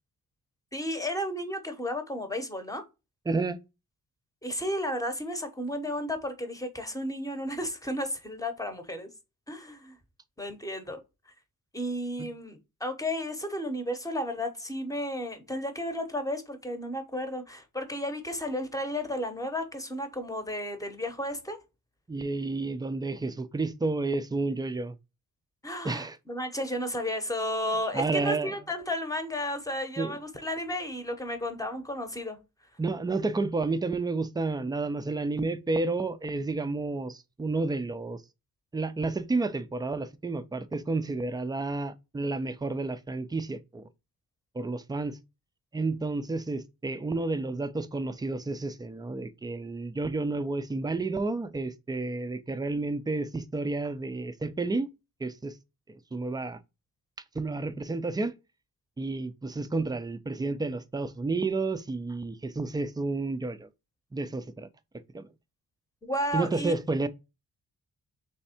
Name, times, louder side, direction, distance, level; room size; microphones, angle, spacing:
voice 1, 0.7-2.8 4.4-9.1 9.5-10.0 10.4-11.0 11.7-21.6 25.6-32.4 66.0-66.7, left 1 dB, 10° left, 0.8 m, -33 dB
voice 2, 3.3-3.6 12.2-12.3 22.1-25.0 25.8-26.2 27.9-28.5 30.0-30.2 32.8-38.2 38.7-43.8 44.5-45.2 45.7-54.9 55.2-55.5 55.9-56.6 57.3-58.3 59.0-63.7 64.1-64.7 65.1-65.3 66.3-67.1, right 3 dB, 10° right, 0.3 m, -31 dB
3.5 x 3.2 x 4.2 m
wide cardioid pair, 130°, 36 cm